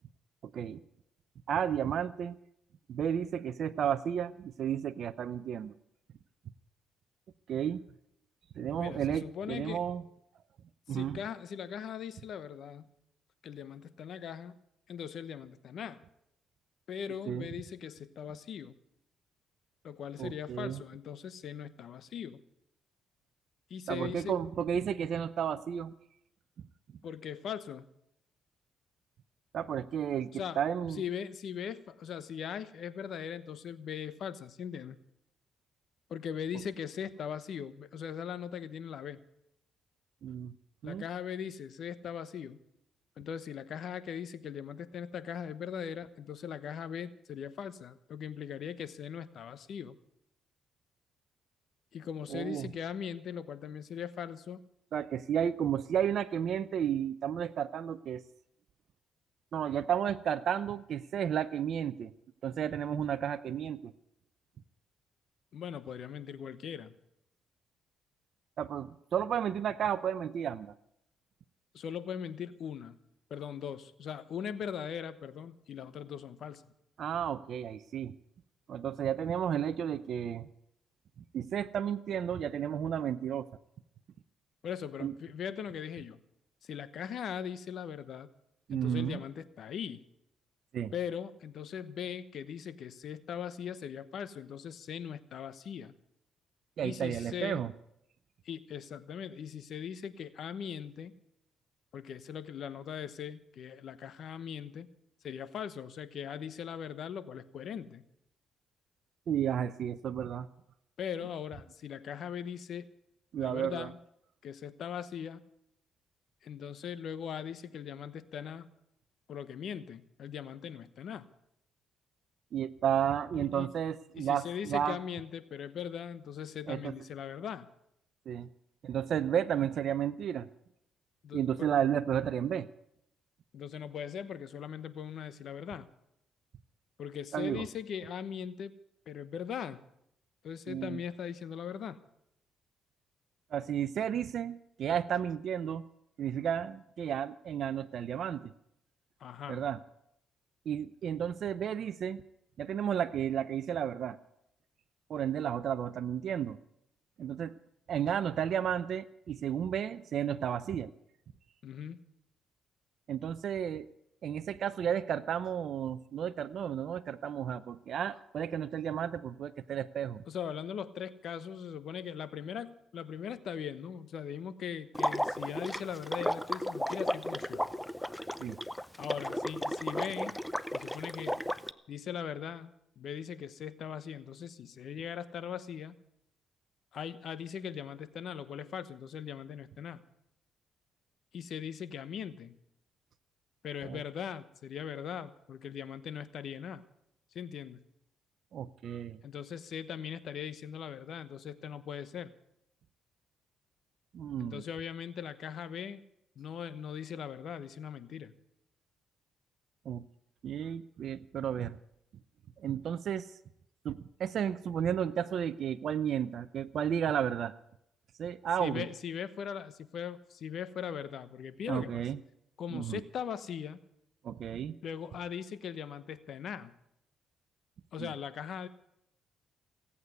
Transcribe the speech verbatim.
Ok. A, diamante. B dice que C está vacía y C dice que ya está mintiendo. Ok. Tenemos Mira, el se supone tenemos... que si, uh-huh. caja, si la caja dice la verdad, que el diamante está en la caja, entonces el diamante está en A. Pero okay. B dice que C está vacío, lo cual sería okay. falso. Entonces C no está vacío. Y C ¿Por, qué, dice, ¿Por qué dice que C no está vacío? Porque es falso. Ah, pero es que el que o sea, está en... Si B, si B, o sea, si A es verdadera, entonces B es falsa, ¿sí entiendes? Porque B dice que C está vacío. O sea, esa es la nota que tiene la B. Mm-hmm. La caja B dice C está vacío. Entonces, si la caja A que dice que el diamante está en esta caja es verdadera, entonces la caja B sería falsa, lo que implicaría que C no está vacío. Y como C oh. dice que A miente, lo cual también sería falso. O sea, que si hay, como si hay una que miente y estamos descartando que es... No, ya estamos descartando que C es la que miente. Entonces ya tenemos una caja que miente. Bueno, podría mentir cualquiera. O sea, pues, solo puede mentir una caja o puede mentir ambas. Solo puede mentir una, perdón, dos. O sea, una es verdadera, perdón, y las otras dos son falsas. Ah, ok, ahí sí. Entonces ya tenemos el hecho de que si C está mintiendo, ya tenemos una mentirosa. Por eso, pero fíjate lo que dije yo. Si la caja A dice la verdad, entonces uh-huh. el diamante está ahí. Sí. Pero entonces B, que dice que C está vacía, sería falso. Entonces C no está vacía. Y ahí y estaría si el C, espejo. Y, exactamente. Y si se dice que A miente, porque esa es lo que, la nota de C, que la caja A miente, sería falso. O sea que A dice la verdad, lo cual es coherente. Sí, sí, eso es verdad. Pero ahora, si la caja B dice la, la verdad, verdad, que C está vacía, entonces luego A dice que el diamante está en A, por lo que miente. El diamante no está en A. Y está, y entonces... Y, y ya, si se dice ya, que A miente, pero es verdad, entonces C también entonces, dice la verdad. Sí. Entonces B también sería mentira. Y entonces la del espejo estaría en B. Entonces no puede ser porque solamente puede uno decir la verdad. Porque C Amigo. dice que A miente, pero es verdad. Entonces C mm. también está diciendo la verdad. Si C dice que A está mintiendo, significa que ya en A no está el diamante. Ajá. ¿Verdad? Y, y entonces B dice, ya tenemos la que, la que dice la verdad. Por ende las otras dos están mintiendo. Entonces en A no está el diamante y según B, C no está vacía. Uh-huh. Entonces, en ese caso ya descartamos, no, descart, no, no descartamos A, porque A puede que no esté el diamante, pero puede que esté el espejo. O sea, hablando de los tres casos, se supone que la primera, la primera está bien, ¿no? O sea, dijimos que, que si A dice la verdad y A dice mentira, siempre funciona. Sí. Ahora, si, si B, se supone que dice la verdad, B dice que C está vacía, entonces si C llegara a estar vacía, A, A dice que el diamante está en A, lo cual es falso, entonces el diamante no está en A. Y se dice que A miente. Pero es verdad, sería verdad, porque el diamante no estaría en A. ¿Sí entiendes? Ok. Entonces C también estaría diciendo la verdad, entonces este no puede ser. Mm. Entonces obviamente la caja B no, no dice la verdad, dice una mentira. Ok, pero a ver. Entonces, ese suponiendo el caso de que cuál mienta, que cuál diga la verdad. ¿Sí? Ah, si, B, si, B fuera, si, fuera, si B fuera verdad, porque pide okay. que pasa. Como uh-huh. C está vacía, okay. luego A dice que el diamante está en A. O sea, la caja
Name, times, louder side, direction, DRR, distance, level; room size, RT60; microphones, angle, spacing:
voice 1, 0.4-0.8 1.5-2.4 2.9-5.7 7.5-7.8 8.5-10.0 10.9-11.2 17.3-17.5 20.2-20.8 23.9-25.9 29.5-31.0 40.2-40.5 40.8-41.0 52.3-52.7 54.9-58.2 59.5-62.1 62.4-63.9 68.6-70.7 77.0-78.2 78.7-80.5 81.3-83.5 85.0-85.1 88.7-89.2 90.7-90.9 96.8-97.7 109.3-110.5 113.3-113.9 122.5-125.0 126.7-126.9 128.3-128.5 128.8-130.5 131.3-132.7 137.3-137.7 140.7-141.0 143.5-145.8 146.2-148.5 149.5-149.8 150.7-152.2 152.6-154.2 155.1-156.6 157.2-157.6 157.9-160.9 163.1-163.9 164.2-170.2 178.4-178.6 193.8-194.0 198.5-199.2 204.1-204.6 209.8-210.1 210.4-211.8 212.6-213.3 213.8-217.5 218.2-218.9 221.7-222.2 222.7-223.0 224.2-224.8 228.0-228.1, right 9 dB, 65° right, 12 dB, 0.6 m, -32 dB
voice 2, 8.8-9.8 10.9-12.9 13.4-14.6 14.9-16.0 16.9-18.8 19.8-22.4 23.7-24.4 27.0-27.8 30.3-30.6 31.0-35.0 36.1-39.2 40.8-42.6 43.2-50.0 51.9-54.6 65.5-66.9 71.7-73.0 73.3-76.6 84.6-86.2 86.6-88.3 88.7-90.1 90.9-95.9 96.8-97.6 98.4-101.1 101.9-104.9 105.2-108.0 111.0-112.9 113.4-114.0 114.4-115.4 116.4-118.7 119.3-121.3 123.3-123.7 124.2-127.7 131.2-131.7 133.5-135.9 137.0-138.7 139.1-139.8 140.4-142.0 149.2-149.6 161.6-162.0 170.3-177.6 179.0-180.3 180.7-181.4 181.9-186.0 186.9-190.0 191.3-192.6 193.6-196.8 197.3-197.8 199.2-202.3 204.4-206.0 206.4-208.3 218.6-222.0 222.6-223.8 224.8-226.7 227.9-228.7, left 8 dB, 65° left, 14 dB, 1.0 m, -40 dB
Water / Liquid, 174.9-181.7, equal, 5° left, 0.7 m, -34 dB
17.0 x 8.3 x 9.5 m, 0.78 s
cardioid pair, 90°, 0 cm